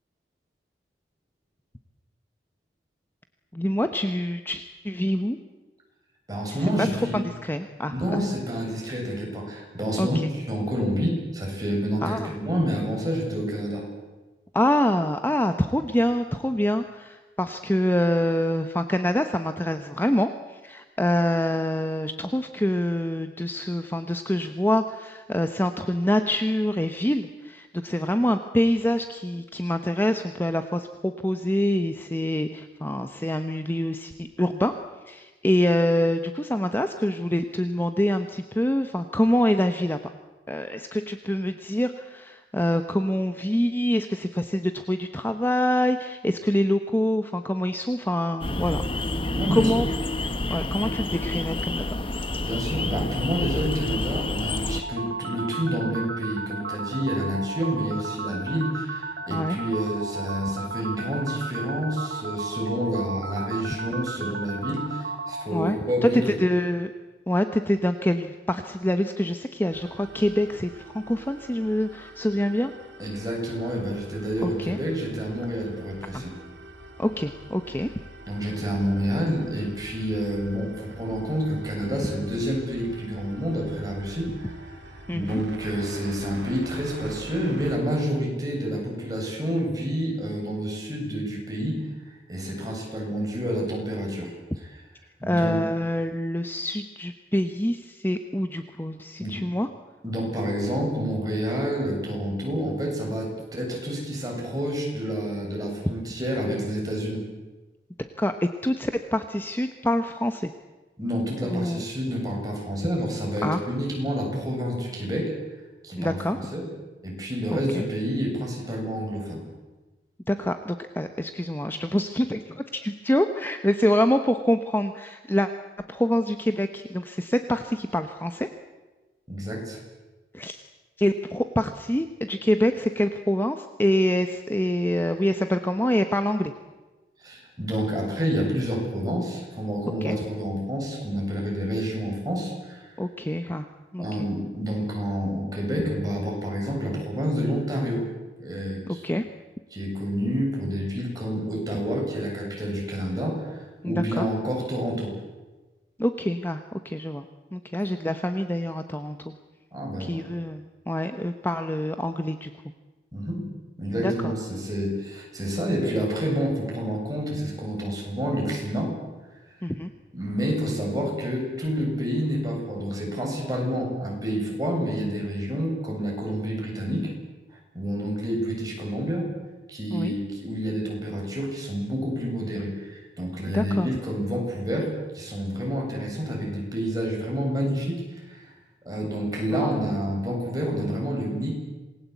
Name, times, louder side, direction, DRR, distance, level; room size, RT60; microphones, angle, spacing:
voice 1, 3.5-5.4 6.5-6.9 7.1-7.9 10.0-10.3 12.0-12.3 14.5-34.7 35.0-40.0 40.5-48.8 49.5-49.9 50.5-51.9 59.3-59.6 65.5-66.9 67.3-72.7 74.4-74.8 76.1-76.2 77.0-77.9 85.1-85.4 95.2-99.7 108.2-110.5 111.5-111.8 113.4-113.6 116.0-116.4 117.5-117.8 120.3-125.5 125.9-128.5 130.3-130.6 131.0-136.5 140.0-140.2 143.0-143.7 143.9-144.1 148.9-149.3 153.8-154.3 156.0-157.2 157.5-159.3 160.0-162.5 163.9-164.3 169.6-169.9 179.9-180.1 183.5-183.9 189.5-189.8, left 1 dB, 10° left, 7 dB, 1.0 m, -25 dB
voice 2, 6.3-7.2 7.9-13.9 49.3-49.7 52.4-66.4 73.0-76.3 78.3-91.8 92.3-94.3 95.2-95.6 99.2-99.4 100.0-107.2 111.0-115.3 115.8-116.7 117.0-119.4 129.3-129.8 137.2-142.9 144.0-148.0 148.4-149.0 149.7-155.1 159.7-160.3 163.1-163.5 163.8-168.9 170.1-177.1 177.7-179.3 179.7-188.5 188.8-191.5, equal, 20° right, -1 dB, 7.9 m, -28 dB
sound 1, 48.4-54.8, left 2 dB, 30° left, 1.3 m, -29 dB
sound 2, 54.8-65.4, right 3 dB, 60° right, 1.7 m, -33 dB
sound 3, 69.7-87.8, right 1 dB, 90° right, 3.0 m, -44 dB
27.5 x 21.0 x 8.4 m, 1.2 s
head